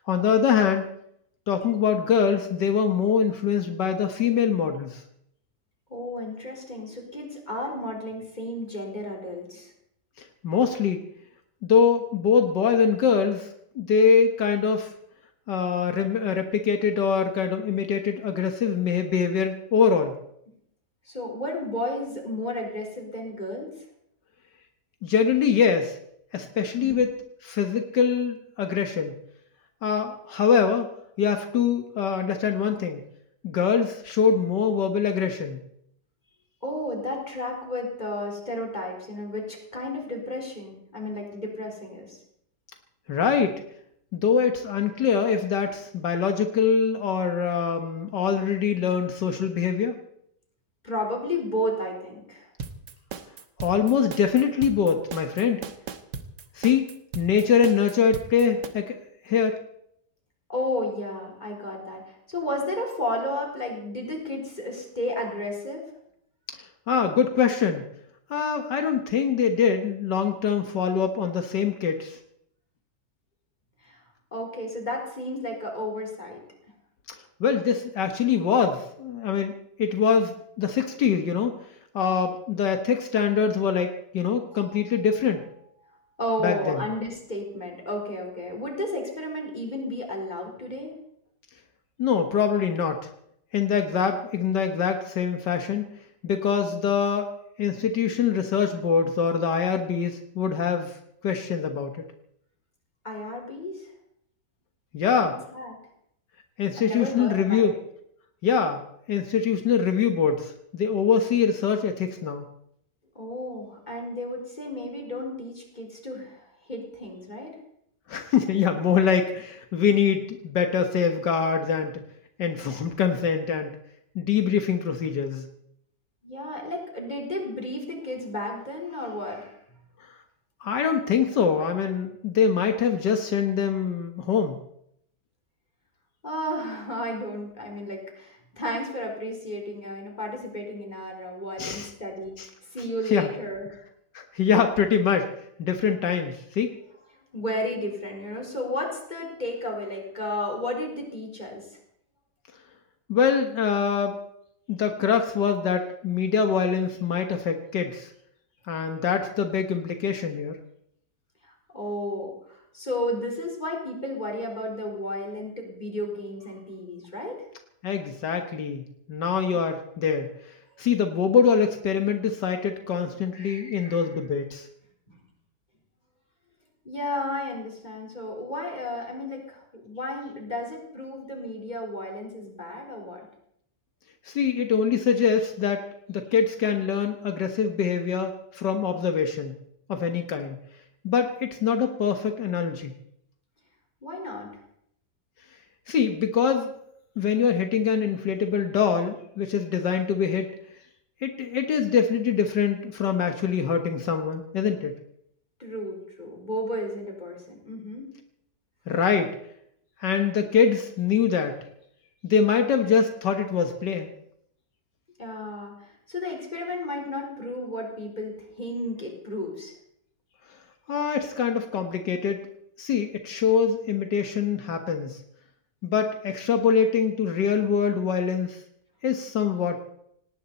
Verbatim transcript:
On the other hand, talking about girls, they were more influenced by the female models. Oh, interesting. So kids are modeling same gender adults. Mostly, though both boys and girls, they kind of uh, rem- uh, replicated or kind of imitated aggressive ma- behavior overall. So were boys more aggressive than girls? Generally, yes, especially with physical aggression. Uh, however, you have to uh, understand one thing: girls showed more verbal aggression. Oh, that track with uh, stereotypes, you know, which kind of depression, I mean, like depressing is. Right, though it's unclear if that's biological or um, already learned social behavior. Probably both, I think. Almost definitely both, my friend. See, nature and nurture at play like, here. Oh, yeah, I got that. So was there a follow up? Like, did the kids uh, stay aggressive? Ah, good question. Uh, I don't think they did long term follow up on the same kids. Okay, so that seems like an oversight. Well, this actually was. I mean, it was the sixties, you know. Uh, the ethics standards were like, you know, completely different back Oh, then. understatement. Okay, okay. Would this experiment even be allowed today? No, probably not. In the exact in the exact same fashion, because the institutional research boards or the I R Bs would have questions about it. I R Bs? What's Yeah, that? I've never institutional heard about it. review. Yeah, institutional review boards. They oversee research ethics now. Oh, and they would say maybe don't teach kids to hit things, right? Yeah, more like we need better safeguards and informed consent and debriefing procedures. Yeah, like did they brief the kids back then or what? I don't think so. I mean, they might have just sent them home. Uh, I don't. I mean, like, thanks for appreciating, uh, you know, participating in our uh, violent study. See you Yeah, later. yeah, pretty much. Different times. See? Very different, you know. So, what's the takeaway? Like, uh, what did they teach us? Well, uh, the crux was that media violence might affect kids, and that's the big implication here. Oh, so this is why people worry about the violent video games and T Vs, right? Exactly. Now you are there. See, the Bobo doll experiment is cited constantly in those debates. Yeah, I understand. So, why? Uh, I mean, like, why does it prove the media violence is bad or what? See, it only suggests that the kids can learn aggressive behavior from observation of any kind. But it's not a perfect analogy. Why not? See, because when you are hitting an inflatable doll, which is designed to be hit, it, it is definitely different from actually hurting someone, isn't it? True, true. Bobo isn't a person. Mm-hmm. Right. And the kids knew that. They might have just thought it was play. Uh, so the experiment might not prove what people think it proves. Ah, it's kind of complicated. See, it shows imitation happens, but extrapolating to real world violence is somewhat.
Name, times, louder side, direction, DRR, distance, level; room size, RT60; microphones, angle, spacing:
voice 1, 0.1-0.9 1.5-5.0 10.2-11.0 11.6-13.5 13.8-14.9 15.5-20.2 25.0-26.0 26.3-27.1 27.4-29.1 29.8-30.9 31.2-33.0 33.4-35.6 43.1-43.6 44.1-50.0 53.6-55.6 56.6-59.0 59.2-59.6 66.6-67.9 68.3-72.2 77.4-79.5 79.8-81.6 81.9-85.4 86.4-86.8 92.0-93.1 93.5-95.9 96.2-97.3 97.6-101.0 101.2-102.1 104.9-105.4 106.6-107.7 108.4-108.8 109.1-112.4 118.1-122.0 122.4-123.7 124.2-125.5 130.6-134.6 141.6-141.9 142.4-142.5 143.1-143.3 144.1-145.3 145.6-146.7 153.1-154.2 154.7-158.1 158.7-160.6 167.8-168.8 169.1-174.7 184.3-185.8 186.1-189.6 189.9-190.6 191.0-193.0 195.9-196.7 197.2-200.5 201.2-205.0 208.9-209.4 210.0-211.6 212.2-214.1 220.9-222.4 222.8-225.2 225.8-228.6 229.0-229.8, left 7 dB, 80° left, 6 dB, 1.8 m, -24 dB
voice 2, 5.9-9.7 21.0-23.8 26.8-27.1 36.6-42.2 50.8-52.5 60.5-65.9 73.8-74.0 74.3-76.4 84.5-84.9 86.2-90.9 103.0-103.9 105.2-105.8 106.8-107.6 113.1-117.6 126.2-129.6 136.2-143.7 147.3-151.8 161.4-167.5 173.3-174.1 175.1-175.2 176.8-183.3 194.0-194.5 205.6-208.1 215.2-219.7, left 1 dB, 25° left, 0 dB, 4.5 m, -33 dB
sound 1, 52.6-58.7, right 5 dB, 85° right, 1.9 m, -37 dB
18.5 x 18.5 x 4.2 m, 0.72 s
omnidirectional pair, 1.8 m